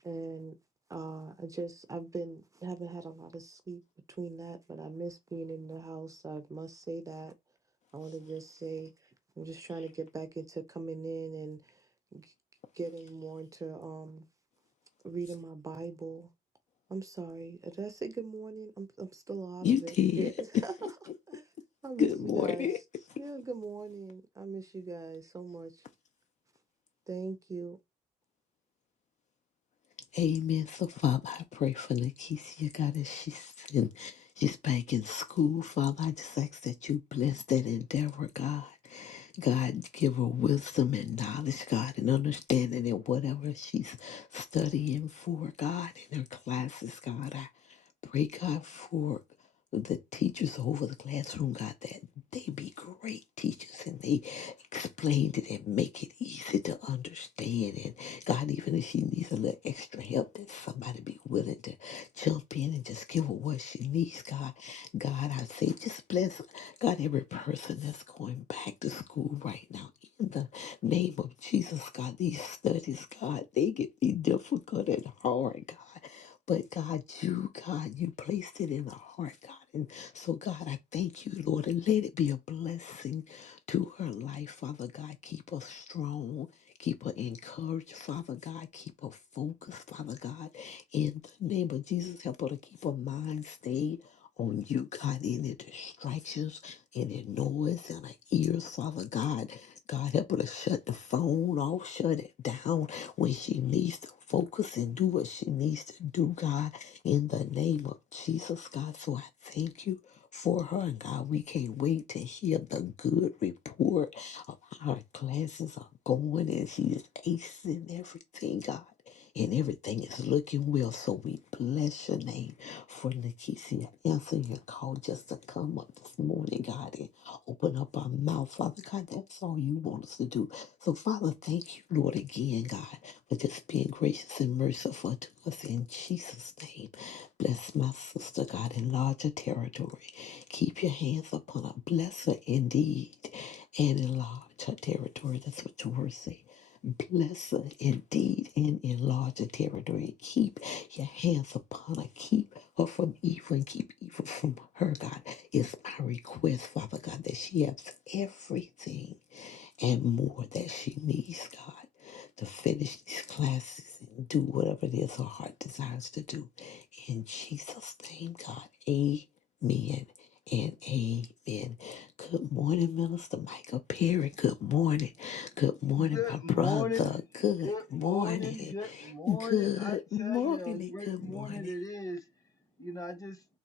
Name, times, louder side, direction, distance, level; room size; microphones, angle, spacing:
voice 1, 0.0-0.5 0.9-3.8 4.1-7.3 7.9-9.1 9.4-12.3 12.7-14.3 15.0-16.3 16.9-20.7 21.3-21.4 21.8-22.7 23.2-25.8 27.1-27.8, right 4 dB, 20° right, 0.5 m, -41 dB
voice 2, 19.6-21.2 22.0-23.2 30.1-49.2 49.7-52.0 52.3-69.9 70.2-169.2 169.6-181.7, left 9 dB, 45° left, 0.4 m, -33 dB
voice 3, 176.0-177.1 177.6-182.2 182.8-183.4, left 3 dB, 20° left, 1.0 m, -37 dB
3.7 x 2.3 x 4.1 m
cardioid pair, 110°, 17 cm